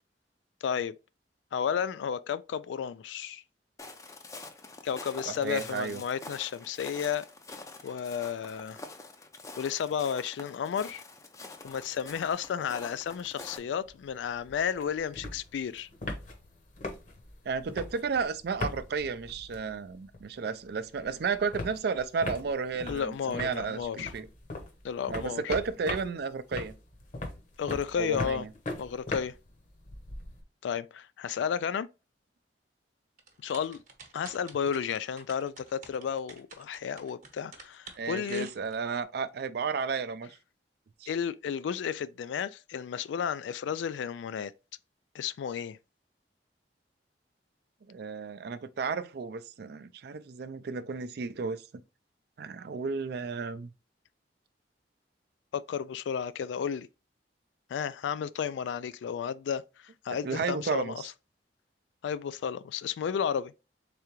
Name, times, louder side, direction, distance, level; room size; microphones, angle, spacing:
voice 1, 0.6-1.0 1.5-3.4 4.8-7.3 7.8-8.8 9.6-11.0 11.6-15.9 22.9-24.1 24.8-25.5 27.6-28.5 28.8-29.3 30.6-31.9 33.4-33.8 34.1-38.5 41.1-44.5 45.1-45.8 55.5-56.9 57.7-61.0 62.0-63.5, left 7 dB, 85° left, 0.3 m, -32 dB
Walk footsteps, 3.8-13.6, left 3 dB, 20° left, 0.4 m, -46 dB
voice 2, 5.3-6.0 17.5-24.3 25.1-26.7 28.0-28.5 38.0-40.4 41.0-41.1 47.9-51.6 52.4-53.7 60.1-61.1, right 5 dB, 60° right, 0.4 m, -33 dB
sound 1, 11.7-12.4 12.6-12.7 13.0-20.4 20.6-30.4, left 2 dB, 45° left, 0.9 m, -40 dB
sound 2, 33.2-39.0, right 4 dB, 45° right, 0.9 m, -50 dB
3.7 x 3.4 x 3.0 m
head